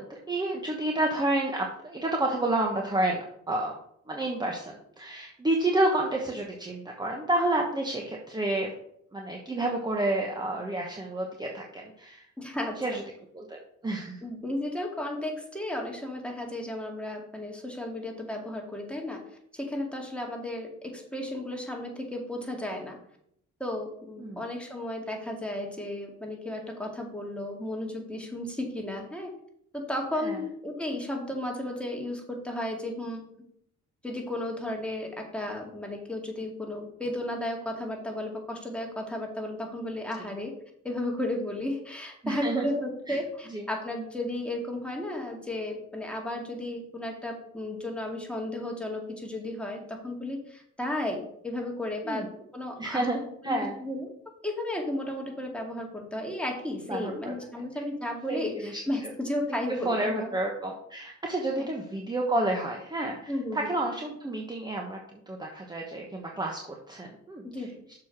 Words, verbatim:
এই যদি এটা ধরেন আপ এটা তো কথা বললাম আমরা ধরেন আ মানে ইন পারসন। ডিজিটাল কনটেক্সট এ যদি চিন্তা করেন তাহলে আপনি সেক্ষেত্রে মানে কিভাবে করে আ রিঅ্যাকশন গুলো দিয়ে থাকেন? সেটা আচ্ছা। যদি একটু বলতেন। ডিজিটাল কনটেক্সট এ অনেক সময় দেখা যায় যেমন আমরা মানে সোশ্যাল মিডিয়া তো ব্যবহার করি, তাই না? সেখানে তো আসলে আমাদের এক্সপ্রেশন গুলো সামনে থেকে বোঝা যায় না। তো উম হুম, অনেক সময় দেখা যায় যে মানে কেউ একটা কথা বলল, মনোযোগ দিয়ে শুনছি কিনা, হ্যাঁ? তো তখন হ্যাঁ, এটাই শব্দ মাঝে, মাঝে ইউজ করতে হয় যে হুম, যদি কোনো ধরনের একটা মানে কেউ যদি কোনো বেদনাদায়ক কথাবার্তা বলে বা কষ্টদায়ক কথাবার্তা বলে তখন বলি, জি। "আহারে!" এভাবে করে বলি। তারপরে হচ্ছে জি। আপনার যদি এরকম হয় না যে মানে আবার যদি কোনো একটা উম জন্য আমি সন্দেহজনক কিছু যদি হয় তখন বলি, "তাই?" এভাবে করে বা হুম। কোনো আশ্চর্যজনক হ্যাঁ, কিছু হলে তো এভাবে আরকি মোটামুটি করে ব্যবহার করতে হয়। এই একই সেম ব্যবহার মানে করেন। হ্যাঁ। সামনাসামনি যা বলি সেম জিনিসই। মেসেজেও তাই বলতে ফোনের হয়। ভেতর এরকম। আচ্ছা যদি এটা ভিডিও কলে হয়, হ্যাঁ? হুম, হুম, থাকে হুম। না অনেক সময় কিন্তু মিটিং এ আমরা কিন্তু দেখা যায় যে কিংবা ক্লাস করছেন, হুম? জি, জি।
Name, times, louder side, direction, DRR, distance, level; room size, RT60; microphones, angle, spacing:
voice 1, 0.0-3.7 4.1-8.7 9.1-12.2 12.6-13.0 13.3-14.2 24.2-24.4 30.2-30.4 42.2-42.7 43.1-43.2 43.5-43.7 52.0-52.3 52.8-53.8 56.9-57.3 57.7-57.8 58.3-59.1 59.8-67.4 67.9-68.0, right 1 dB, 15° right, 1 dB, 1.2 m, -30 dB
voice 2, 12.4-13.0 14.2-23.0 23.6-29.3 29.7-33.2 34.0-40.5 40.8-54.1 54.4-60.3 61.5-61.7 63.3-63.7 67.4-67.7, left 1 dB, 5° left, 0 dB, 2.2 m, -34 dB
6.7 x 4.9 x 5.9 m, 0.70 s
cardioid pair, 90°, 30 cm